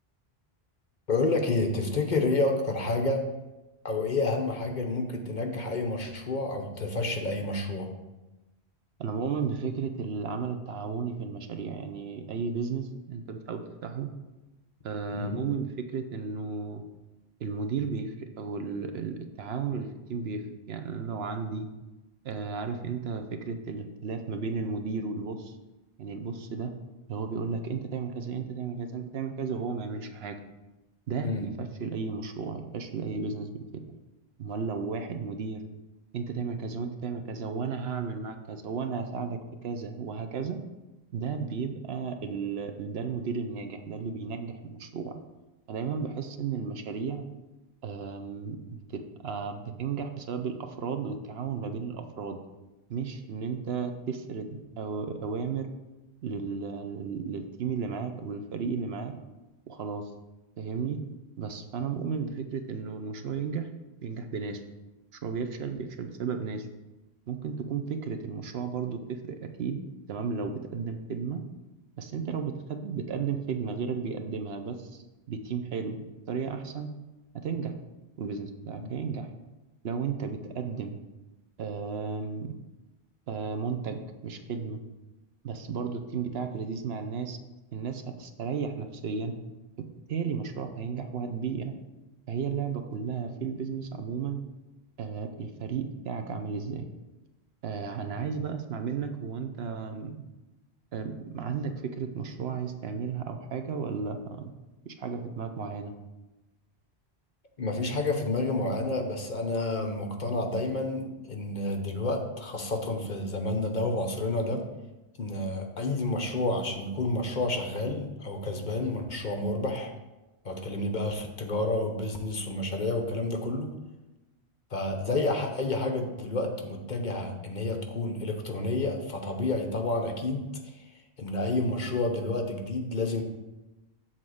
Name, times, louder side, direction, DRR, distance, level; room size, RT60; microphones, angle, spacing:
voice 1, 1.1-3.3 3.8-7.9 15.1-15.4 31.2-31.5 78.8-78.9 107.6-114.7 115.2-119.9 120.4-123.7 124.7-130.8 131.2-133.2, left 2 dB, 50° left, 4 dB, 0.9 m, -29 dB
voice 2, 9.0-14.1 14.8-15.7 15.9-16.8 17.4-21.7 22.2-25.6 26.0-26.7 27.1-30.4 31.1-33.5 34.4-35.6 36.1-40.6 41.1-45.1 45.7-47.2 47.8-48.6 48.9-52.4 52.9-54.5 54.8-55.7 56.2-59.1 59.7-60.0 60.6-61.0 61.4-63.7 64.0-64.6 65.2-66.7 67.3-69.8 70.1-71.4 72.0-76.9 77.4-77.7 78.2-79.3 79.8-81.0 81.6-82.5 83.3-84.8 85.4-87.4 87.7-89.3 90.1-91.7 92.3-94.4 95.0-96.9 97.6-100.1 100.9-104.5 104.8-105.9, right 5 dB, 70° right, 7 dB, 0.9 m, -34 dB
7.4 x 4.0 x 6.3 m, 1.1 s
omnidirectional pair, 1.1 m